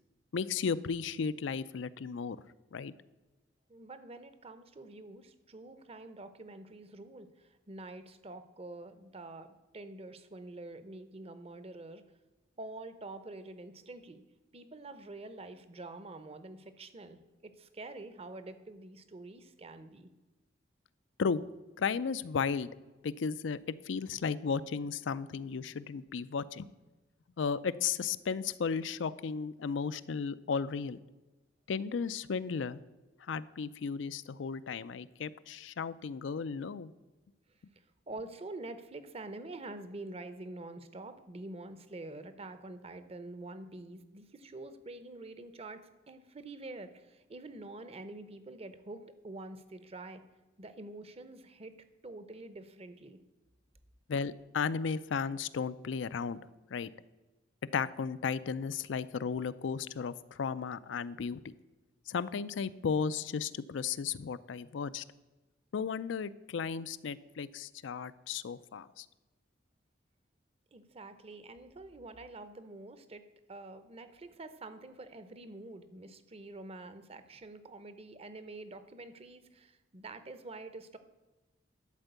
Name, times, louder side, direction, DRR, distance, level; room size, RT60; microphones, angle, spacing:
voice 1, 0.3-2.4 2.7-2.9 21.2-21.4 21.8-22.7 23.0-23.6 23.9-26.7 27.4-31.0 31.7-32.8 33.3-36.9 54.1-56.4 56.7-56.9 57.7-61.5 62.1-65.0 65.7-69.1, left 6 dB, 80° left, 16 dB, 0.4 m, -34 dB
voice 2, 3.7-12.0 12.6-14.2 14.5-20.1 37.7-45.8 46.1-50.2 50.6-51.7 52.0-53.2 70.7-73.2 73.5-81.0, right 2 dB, 35° right, 11 dB, 0.7 m, -47 dB
12.0 x 4.5 x 8.0 m, 1.1 s
head